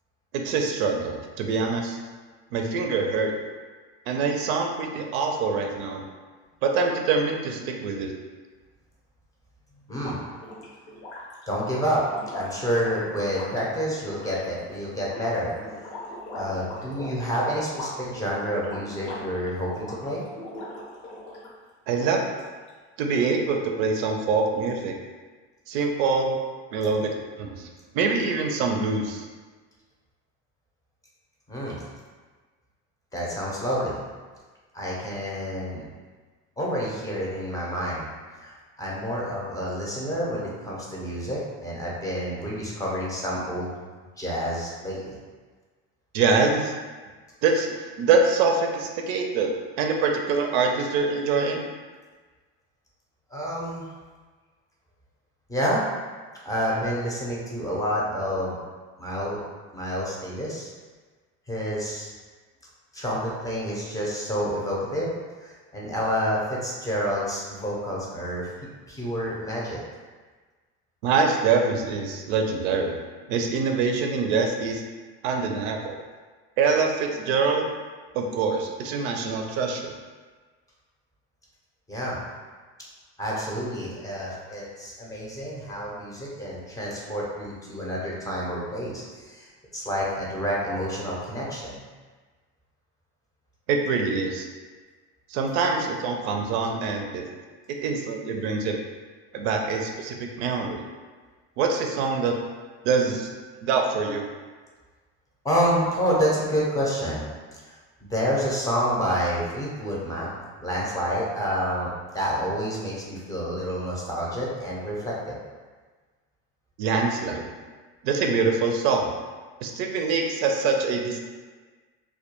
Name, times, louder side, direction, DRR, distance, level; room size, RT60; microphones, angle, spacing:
voice 1, 0.3-2.0 2.5-3.4 4.1-6.0 6.6-8.1 21.9-22.2 23.0-24.9 25.7-26.4 26.7-27.1 27.4-27.7 27.9-29.2 46.1-46.7 47.4-51.7 71.0-73.0 73.3-74.8 75.2-76.0 76.6-77.7 78.1-79.9 93.7-94.5 95.3-97.2 97.8-98.8 99.3-100.8 101.6-102.4 102.8-103.3 103.6-104.3 116.8-117.5 118.0-119.1 119.6-121.2, right 4 dB, 90° right, 3 dB, 0.5 m, -24 dB
sound 1, 9.9-21.5 21.9-22.7, left 1 dB, 90° left, 0.8 m, -40 dB
voice 2, 11.5-12.0 12.3-15.5 16.3-20.2 31.5-31.8 33.1-34.0 34.7-35.8 36.6-38.1 38.4-43.7 44.2-45.2 53.3-53.8 55.5-55.8 56.4-58.6 59.0-59.4 59.7-60.7 61.5-62.1 62.9-65.1 65.4-68.5 68.9-69.8 81.9-82.2 83.2-91.8 105.4-107.3 108.0-110.3 110.6-115.4, equal, 10° left, -5 dB, 0.5 m, -28 dB
2.2 x 2.2 x 2.8 m, 1.4 s
supercardioid pair, 130°, 31 cm